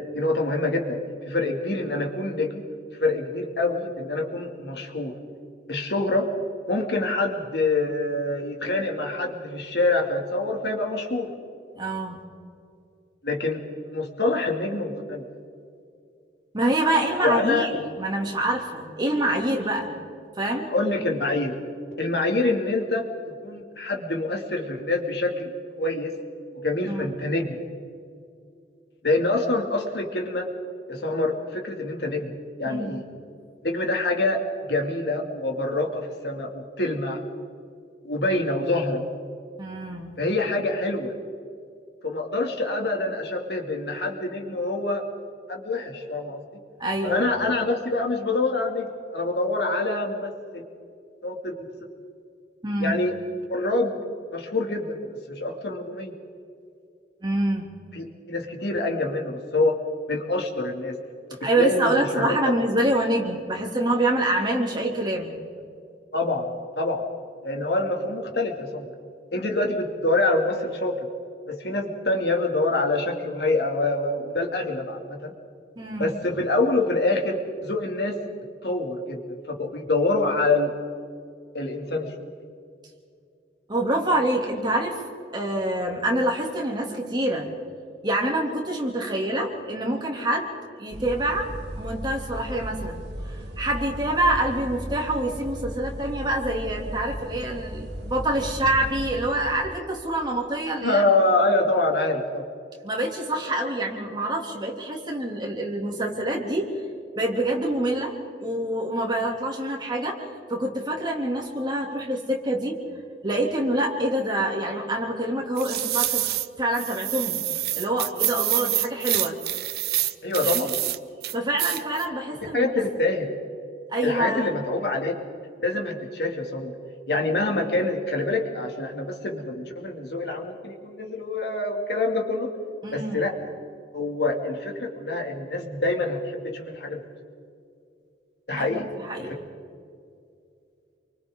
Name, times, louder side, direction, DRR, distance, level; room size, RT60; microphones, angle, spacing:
voice 1, 0.1-1.0 1.2-2.6 3.0-5.1 5.7-6.3 6.7-11.3 13.2-15.2 17.2-17.7 20.7-21.6 22.0-25.5 25.8-26.1 26.5-27.6 29.0-30.5 30.9-32.3 32.6-33.0 33.6-34.4 34.7-37.2 38.0-39.0 40.2-41.1 42.0-45.0 45.5-46.5 47.0-50.6 51.2-51.5 52.8-53.1 53.5-54.0 54.3-56.1 57.9-59.8 60.1-61.0 61.6-62.5 66.1-66.5 66.8-67.1 67.4-68.8 69.3-71.0 71.5-75.3 76.0-78.2 78.6-79.2 79.5-80.7 81.5-82.1 100.8-102.4 120.2-120.8 122.5-123.3 124.0-125.1 125.6-126.7 127.1-132.5 132.9-133.3 133.9-137.0 138.5-139.3, left 2 dB, 70° left, 2 dB, 2.6 m, -26 dB
voice 2, 11.7-12.2 16.5-17.7 18.0-19.9 20.4-20.7 26.9-27.1 32.7-33.0 39.6-40.1 46.8-47.3 52.6-52.9 57.2-57.7 61.4-65.3 75.8-76.1 83.7-85.0 85.3-87.5 88.0-90.5 90.8-93.0 93.3-101.0 102.8-106.7 107.2-108.1 108.4-112.7 113.2-116.2 116.6-117.4 117.7-119.4 120.4-120.7 121.3-122.7 123.9-124.5 132.8-133.2 138.6-139.4, right 1 dB, 25° right, 0 dB, 2.9 m, -26 dB
sound 1, 90.9-99.7, equal, 75° right, 2.4 m, -36 dB
sound 2, 115.6-116.5 116.7-121.0 121.2-122.1 122.4-122.5, right 14 dB, 60° right, 0.7 m, -26 dB
29.5 x 24.0 x 3.9 m, 2.4 s
head